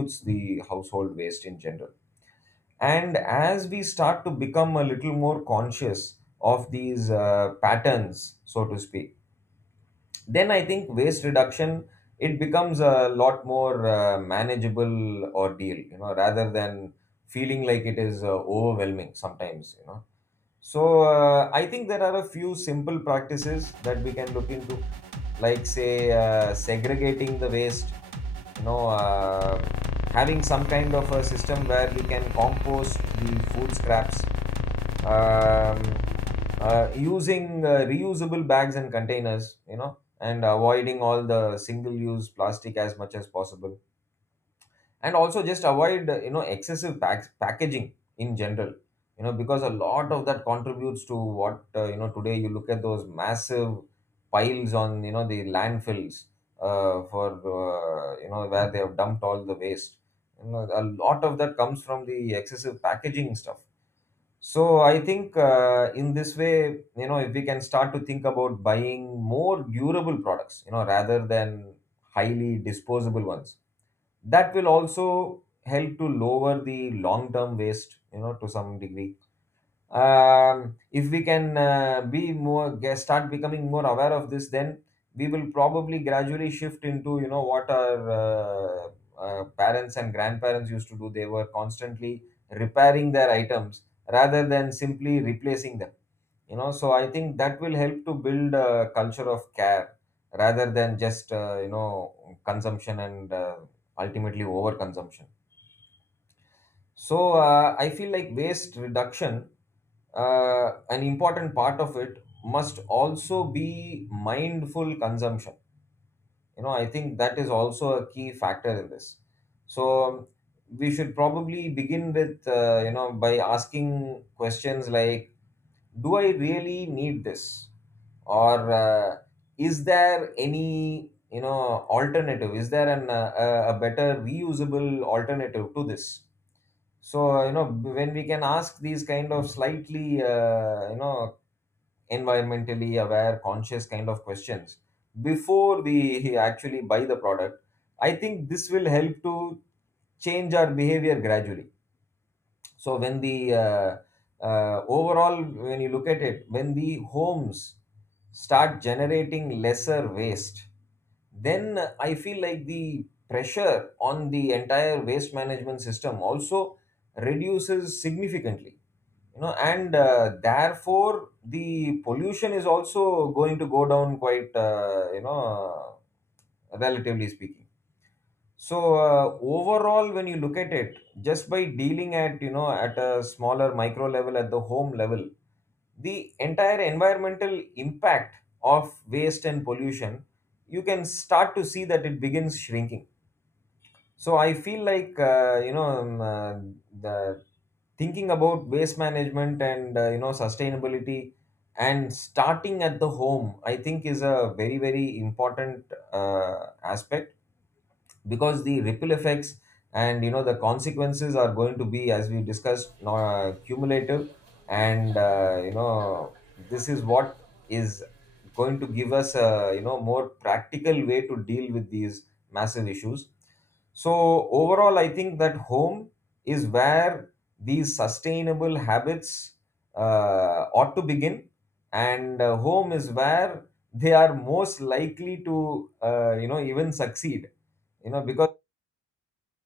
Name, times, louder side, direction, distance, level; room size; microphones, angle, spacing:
voice 1, 0.0-1.9 2.8-6.1 6.4-9.1 10.3-11.9 12.2-16.9 17.3-20.0 20.6-24.8 25.4-27.9 28.6-29.7 30.1-34.3 35.0-36.1 36.6-39.9 40.2-43.8 45.0-47.9 48.2-48.8 49.2-53.8 54.3-56.2 56.6-59.9 60.4-63.6 64.4-71.7 72.1-73.5 74.2-75.4 75.7-77.9 78.1-79.1 79.9-84.8 85.2-88.9 89.2-92.2 92.5-93.8 94.1-95.9 96.5-99.9 100.3-103.7 104.0-105.1 107.0-109.5 110.1-115.5 116.6-119.1 119.7-120.3 120.7-125.3 126.0-127.7 128.3-129.2 129.6-136.2 137.0-141.3 142.1-144.7 145.2-147.6 148.0-149.6 150.2-151.7 152.8-154.0 154.4-157.7 158.3-160.6 161.3-166.7 167.2-168.6 169.4-176.0 176.7-177.5 178.6-185.3 186.0-188.3 188.6-190.2 190.7-193.0 194.2-197.4 198.0-201.3 201.8-207.3 208.2-209.6 209.9-214.3 214.7-216.3 216.6-217.3 217.7-218.1 218.6-222.2 222.5-223.2 224.0-226.1 226.5-227.3 227.6-229.5 229.9-231.4 231.9-233.6 233.9-237.5 238.0-238.5, left 3 dB, 5° left, 0.3 m, -25 dB
sound 1, 23.4-37.1, right 3 dB, 60° right, 1.0 m, -34 dB
sound 2, 29.4-36.8, left 11 dB, 70° left, 0.5 m, -28 dB
sound 3, 212.8-220.0, right 3 dB, 85° right, 1.3 m, -52 dB
5.1 x 3.0 x 2.8 m
hypercardioid pair, 50°, 44 cm